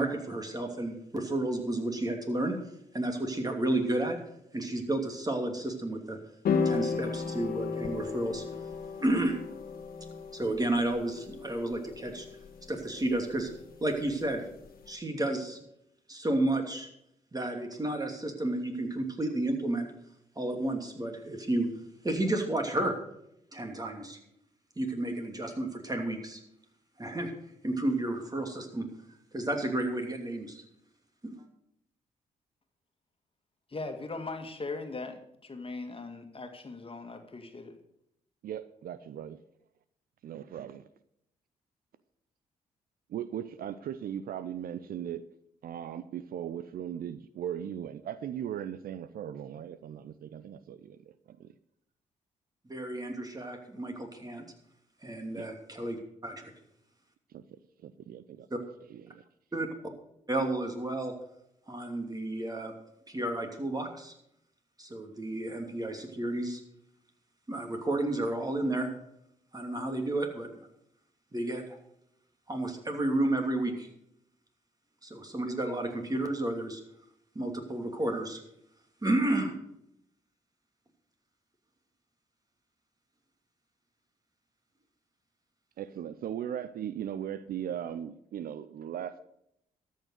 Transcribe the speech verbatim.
market for herself, and referrals was what she had to learn, and that's what she got really good at, and she's built a solid system with the ten steps to uh, getting referrals. So again, I'd always, I always like to catch stuff that she does, because like you said, she does so much that it's not a system that you can completely implement all at once, but if you, if you just watch her ten times, you can make an adjustment for ten weeks and improve your referral system, because that's a great way to get names. Yeah, if you don't mind sharing that, Jermaine, on Action Zone, I appreciate it. Yep, got you, brother. No problem. Which, uh, Christian, you probably mentioned it um, before. Which room did were you in? I think you were in the same referral room, right? If I'm not mistaken, I think I saw you in there, I believe. Barry Andrushak, Michael Kant, and uh, Kelly Patrick. Perfect. Perfect. Yeah, I think I saw you in there. Good. Available as well on the uh, P R I toolbox. So the M P I Securities uh, recordings are all in there. I don't know how they do it, but they get almost every room every week. So somebody's got a lot of computers, or there's multiple recorders. Excellent. So we're at the, you know, we're at the, um, you know, last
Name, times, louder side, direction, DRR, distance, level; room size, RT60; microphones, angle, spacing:
voice 1, 0.0-2.6 2.9-4.2 4.5-6.2 6.6-8.4 9.0-9.4 10.3-12.3 12.7-13.5 13.8-14.4 14.9-15.6 16.1-16.9 17.3-19.9 20.4-21.7 22.0-23.0 23.5-24.2 24.8-26.4 27.0-27.3 27.6-28.9 29.3-30.6 31.2-31.3 52.7-54.4 55.0-56.5 58.5-58.6 59.5-59.7 60.3-61.1 61.7-62.7 63.1-64.1 64.8-66.6 67.5-68.9 69.5-70.7 71.3-71.6 72.5-73.9 75.0-76.8 77.3-78.4 79.0-79.5, right 1 dB, 25° right, 3 dB, 2.8 m, -31 dB
sound 1, 6.5-14.9, left 5 dB, 65° left, 1.5 m, -35 dB
voice 2, 33.7-37.8, left 3 dB, 35° left, 6 dB, 2.0 m, -39 dB
voice 3, 38.4-39.4 40.2-40.9 43.1-45.3 45.6-51.5 55.4-55.5 57.3-58.5 58.9-59.2 85.8-89.2, right 9 dB, 65° right, 15 dB, 0.6 m, -38 dB
13.0 x 6.6 x 6.6 m, 0.77 s
hypercardioid pair, 45°, 16 cm